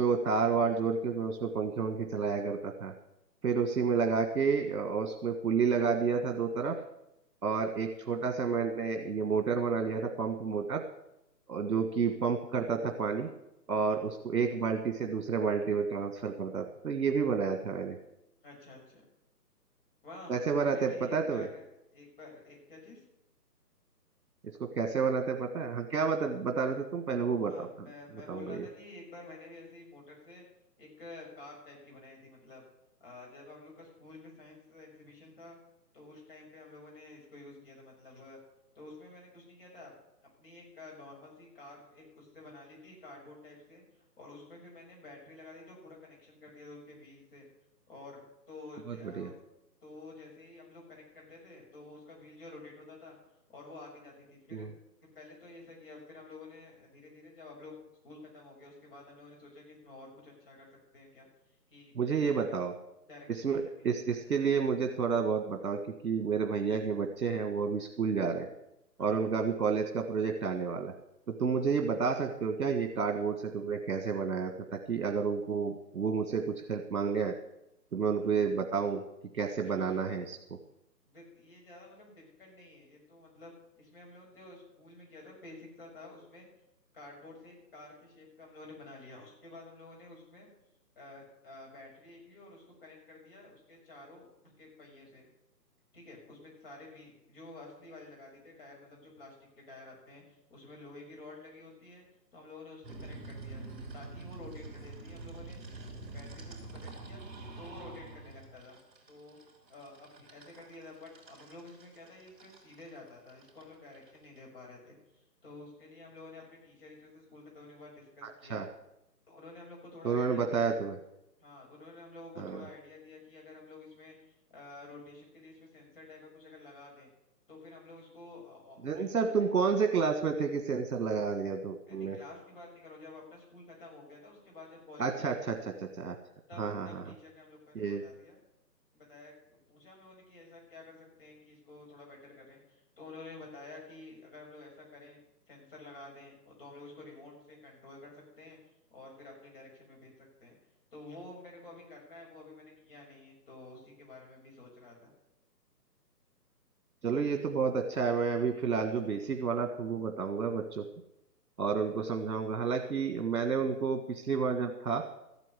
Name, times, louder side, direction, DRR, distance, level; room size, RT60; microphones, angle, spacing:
voice 1, 0.0-2.9 3.4-6.8 7.4-10.8 11.5-13.3 13.7-17.9 20.3-21.5 24.6-27.7 28.3-28.6 48.9-49.3 54.5-54.7 61.9-62.7 63.3-68.5 69.0-70.9 71.3-77.4 77.9-79.0 79.3-80.4 118.5-118.6 120.0-121.0 122.4-122.6 128.8-132.2 135.0-136.1 136.6-137.0 137.7-138.0 157.0-160.8 161.6-165.1, right 5 dB, 60° right, 4 dB, 1.6 m, -30 dB
voice 2, 18.4-19.0 20.0-21.6 21.9-23.0 27.4-30.4 30.8-32.7 33.0-35.6 35.9-38.4 38.7-39.9 40.4-47.5 47.9-49.4 49.8-53.2 53.5-54.7 55.1-57.8 58.0-60.7 60.9-61.3 61.7-61.9 62.4-62.5 63.0-63.9 69.0-69.3 71.5-71.7 78.1-78.3 79.6-80.2 81.0-86.5 86.9-90.5 91.0-94.3 94.6-95.2 95.9-102.0 102.3-103.6 103.9-105.8 106.1-107.2 107.6-108.8 109.1-109.4 109.7-118.6 119.3-120.7 121.4-127.1 127.5-129.2 131.9-135.5 136.5-138.4 138.9-145.2 145.5-148.6 148.9-150.1 150.4-150.5 150.9-155.1 161.7-162.0, left 2 dB, 35° left, -2 dB, 6.4 m, -51 dB
sound 1, 102.8-114.4, right 2 dB, 20° right, 4.2 m, -46 dB
14.5 x 9.2 x 8.2 m, 0.85 s
figure-of-eight pair, 160°, 50 cm